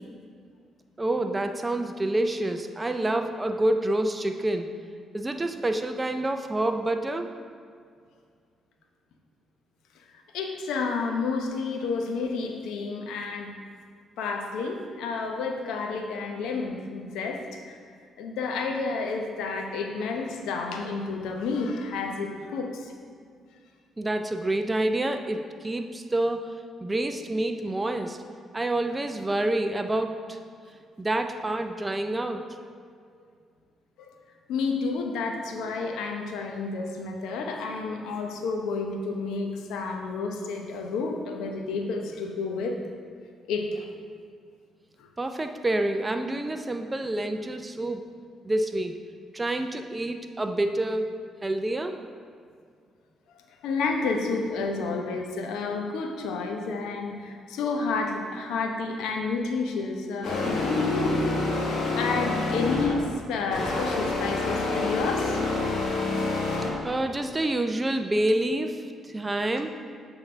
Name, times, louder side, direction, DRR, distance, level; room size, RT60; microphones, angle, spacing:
voice 1, 1.0-4.7 5.1-7.3 24.0-26.4 26.8-28.2 28.5-30.4 31.0-32.4 45.2-48.0 48.4-49.0 49.3-51.1 51.4-52.0 66.8-69.7, right 1 dB, 20° right, 6 dB, 0.4 m, -27 dB
voice 2, 10.0-13.5 14.2-17.4 17.7-17.8 18.2-22.9 33.2-33.3 34.0-34.1 34.5-42.8 43.5-43.9 53.6-61.2 61.9-65.4 66.1-66.3, left 4 dB, 90° left, 2 dB, 0.8 m, -30 dB
sound 1, 60.2-63.1 63.5-66.7, left 2 dB, 70° left, 1.5 m, -27 dB
8.1 x 3.4 x 5.8 m, 2.1 s
cardioid pair, 90°, 0 cm